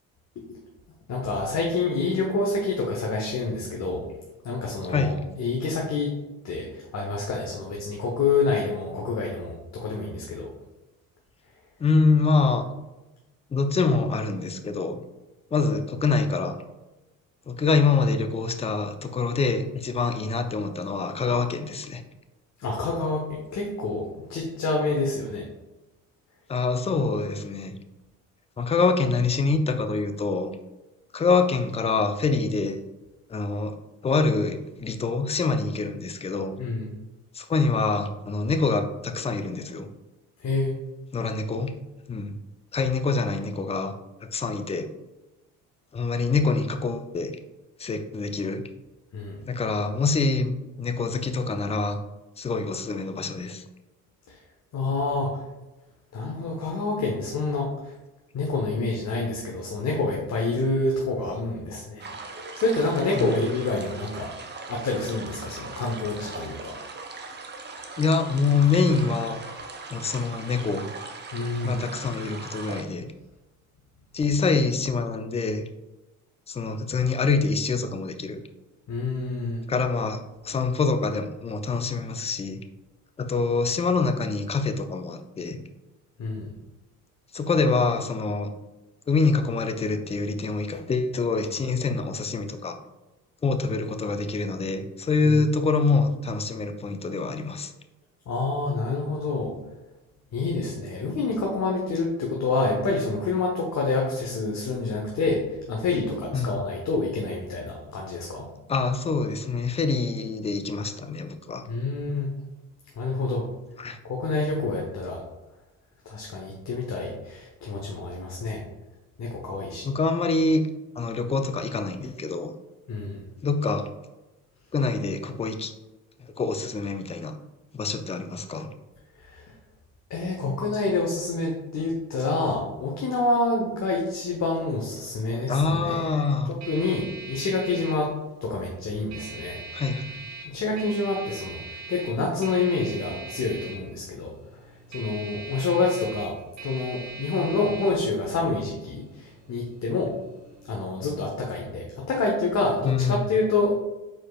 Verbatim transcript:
なんか最近いい旅行先とか探してるんですけど、なんかそはい。の、いい行き先ってありますかね？その別に国内でも国外でもどこでもいいんですけど。うん、まあ、どっちもあるんですけど、まず国内から、僕が今まで旅行したところで一番いいなって思ったのは香川県ですね。あ、香川県、結構ちっちゃめですよね。ああ、そうですね。まあ、香川県何しに行ったかというと、香川県からフェリーで、あの、とある離島、島に行けるんですけど、うん。そこには、あの、猫がたくさんいるんですよ。へえ。野良猫。うん。飼い猫じゃない猫がたくさんいて、ほんまに猫に囲って生活できる。うん。だから、もし猫好きとかなら、すごいおすすめの場所です。ああ、なるほど。香川県ってそんな猫のイメージないんですけど、その猫がいっぱいいるとこがあるんですね。それってなんか猫がいる以外にもなんかあったりするんですか？その観光地というか。いや、もうメインは、その猫うがたくん。さんいることぐらいで、小さい島なんで、その普通に歩いて一周とかもできる。うーん。からまあ、散歩とかでももう楽しめますし、あと、島の中にカフェとかもあって、うん。そこでは、その、海に囲まれてるっていう利点を生かして、すごい新鮮なお刺身とかを食べることができるので、そういうところも楽しめるポイントではあります。ああ、なるほど。いいですね。海に囲まれてるってことは、やっぱりその車とかでアクセスするんじゃなくて、あのフェリーとかうん。使わないといけないみたいな感じですか？ああ、そうですね。フェリーで行きましたね、僕は。うーん。なるほど。国内旅行やったら、確かに行ってみたい気持ちもありますね。猫かわいいし。僕はあんまりあの旅行とか行かないんですけど、うん。どっか国内でここ行き、ここおすすめみたいな場所ってありますか？えー、国内でおすすめって言ったら、沖縄が一番おすすめですね。あ特に石垣島とかめっちゃいいんですね。あー、はい。石垣島ってその結構夏のイメージが強いと思うんですけど、そのお正月とか、その日本の本州が寒い時期に行っても、あのずっとあったかいんで、あったかいっていうか、どっちかってうん。いうと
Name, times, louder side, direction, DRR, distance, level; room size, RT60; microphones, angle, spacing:
voice 1, 1.1-4.0 4.4-6.1 6.4-10.5 22.6-25.5 36.6-36.9 40.4-40.8 49.1-49.4 54.3-54.4 54.7-55.3 56.1-57.9 58.3-64.3 64.7-66.7 71.3-71.8 78.9-79.7 86.2-86.5 95.2-95.3 98.3-99.5 100.3-108.4 111.7-112.3 113.0-113.5 114.0-115.2 116.0-118.6 119.2-119.9 122.9-123.3 129.2-129.4 130.1-138.1 138.4-139.8 140.4-144.3 144.9-146.3 146.6-150.1 150.6-153.8, left 3 dB, 40° left, 0 dB, 0.9 m, -27 dB
voice 2, 11.8-12.6 13.5-15.0 15.5-16.5 17.5-22.0 26.5-27.8 28.6-30.5 31.1-32.8 33.3-33.7 34.0-36.5 37.3-39.9 41.1-41.8 42.1-42.3 42.7-43.9 44.2-44.9 45.9-47.3 47.8-48.6 49.5-52.0 52.4-53.6 63.2-63.4 68.0-69.4 69.9-70.9 71.6-73.1 74.1-75.6 76.5-78.4 79.7-82.6 83.2-85.6 87.3-88.5 89.1-92.8 93.4-97.7 106.3-106.5 108.7-111.6 113.8-114.0 119.8-120.6 121.0-122.5 123.4-123.9 124.7-125.7 126.4-127.4 127.7-128.7 135.5-136.5 139.7-140.2 152.8-153.3, left 4 dB, 15° left, 8 dB, 0.4 m, -25 dB
sound 1, 62.0-72.8, right 3 dB, 25° right, 0.7 m, -40 dB
sound 2, 133.9-150.7, right 3 dB, 70° right, 1.5 m, -42 dB
4.6 x 4.4 x 2.3 m, 1.1 s
hypercardioid pair, 60°, 43 cm